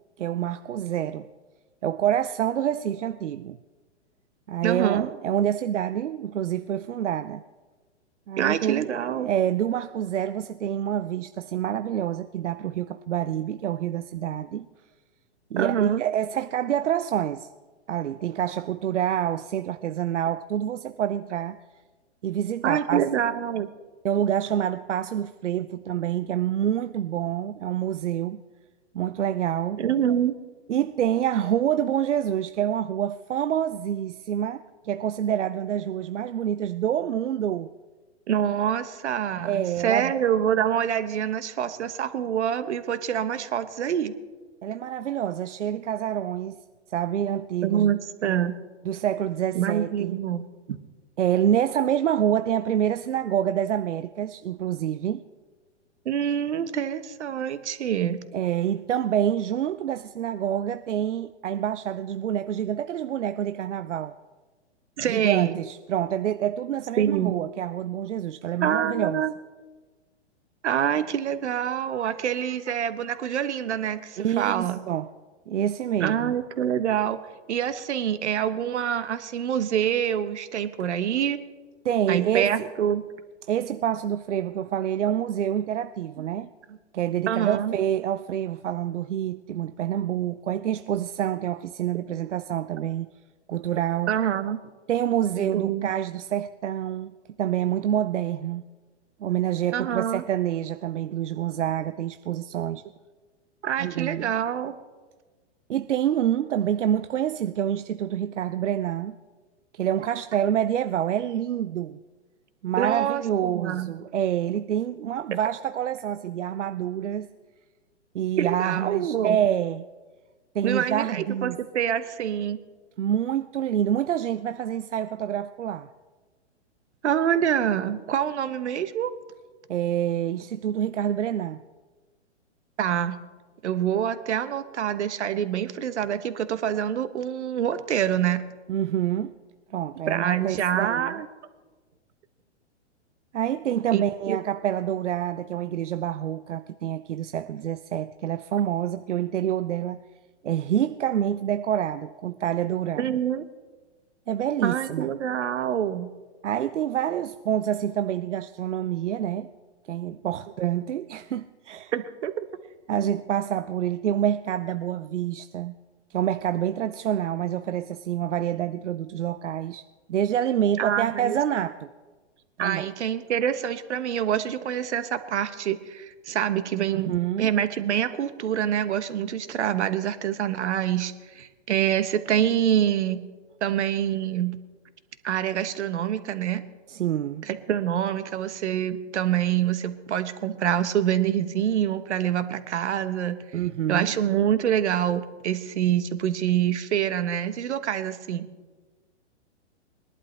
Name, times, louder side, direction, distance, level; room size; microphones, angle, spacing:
voice 1, 0.2-1.3 1.8-3.6 4.5-7.4 8.3-14.7 15.5-17.5 17.9-21.6 22.2-23.0 24.0-28.4 28.9-29.8 30.7-37.7 39.4-40.1 44.6-46.6 46.9-47.9 48.8-50.2 51.2-55.2 58.3-64.1 65.1-69.2 74.2-75.1 75.5-76.3 81.8-82.7 83.5-86.5 86.9-93.1 93.5-94.1 94.9-98.6 99.2-102.8 103.8-104.3 105.7-109.2 109.7-112.0 112.6-117.3 118.1-119.9 120.5-121.6 123.0-125.9 129.7-131.6 138.7-139.3 139.7-141.2 143.3-150.0 150.4-153.1 154.3-155.1 156.4-159.5 159.9-161.9 162.9-165.7 166.1-169.8 170.1-171.9 172.6-172.9 176.9-177.5 186.9-187.4 193.5-194.1, right 10 dB, 90° right, 0.6 m, -27 dB
voice 2, 4.6-5.1 8.4-9.3 15.6-16.0 22.6-23.7 29.8-30.3 38.3-44.1 47.6-48.5 49.5-50.4 50.7-50.8 56.0-58.2 65.0-65.6 67.0-67.3 68.6-69.3 70.6-74.8 76.0-77.2 77.5-81.4 82.1-83.0 87.3-87.7 94.1-94.6 95.4-95.9 99.7-100.2 103.6-104.7 112.8-113.9 118.4-119.4 120.6-122.6 127.0-129.1 132.8-133.2 133.6-138.4 140.1-141.3 143.9-144.4 153.0-153.5 154.6-156.1 161.9-162.4 170.8-171.4 172.6-177.1 177.4-183.2 183.6-184.6 185.2-186.6 187.4-193.4 193.9-198.5, right 10 dB, 70° right, 1.2 m, -26 dB
21.0 x 11.5 x 3.3 m
hypercardioid pair, 135°, 35 cm